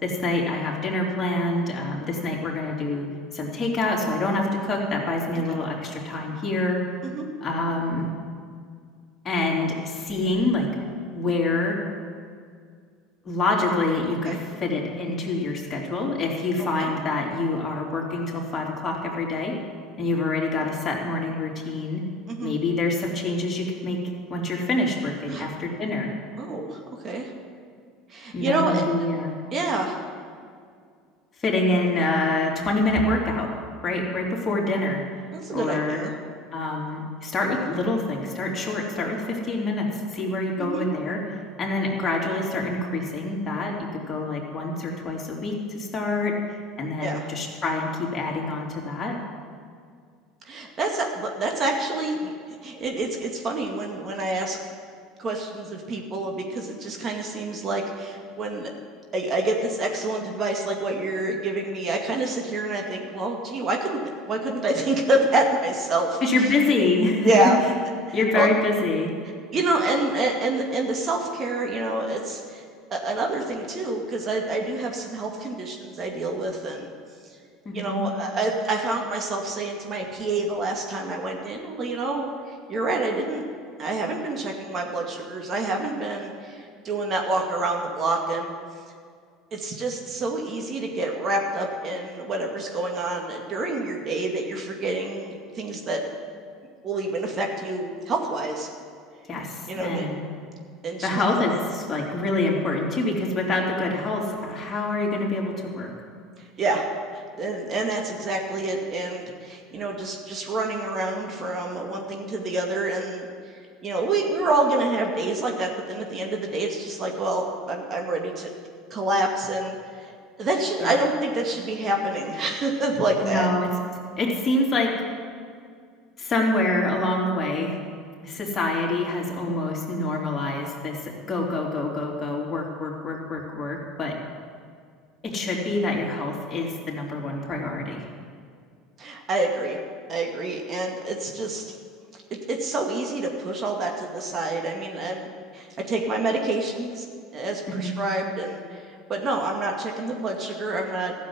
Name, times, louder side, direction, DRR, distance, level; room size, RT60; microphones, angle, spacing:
voice 1, 0.0-6.8 7.4-8.1 9.2-11.8 13.3-19.6 20.0-22.0 22.4-24.0 24.3-26.1 28.3-29.3 31.4-33.5 33.8-35.0 35.5-36.0 36.5-41.2 41.6-46.4 46.8-49.2 66.2-67.5 68.1-69.1 77.7-78.0 99.3-100.2 101.0-105.9 120.8-120.9 123.2-123.7 124.2-124.9 126.2-127.7 128.2-134.2 135.2-138.1 147.7-147.9, left 2 dB, 30° left, -2 dB, 3.5 m, -26 dB
voice 2, 26.4-27.3 28.1-28.8 29.5-30.0 35.3-36.1 40.6-40.9 47.0-47.3 50.4-52.3 52.6-54.6 55.2-58.7 59.1-64.0 64.3-66.2 66.5-66.6 67.2-67.6 68.1-68.5 69.5-72.6 72.9-76.9 77.7-82.3 82.7-83.4 83.8-88.5 89.5-96.0 96.8-98.7 99.7-100.1 100.8-101.1 106.6-106.9 107.1-113.3 113.8-118.5 118.9-123.5 139.0-139.8 140.1-141.6 142.5-145.3 145.5-147.1 147.3-148.8 149.1-151.1, right 2 dB, 40° right, 1 dB, 2.2 m, -27 dB
14.0 x 7.5 x 9.7 m, 2.1 s
hypercardioid pair, 80°, 0 cm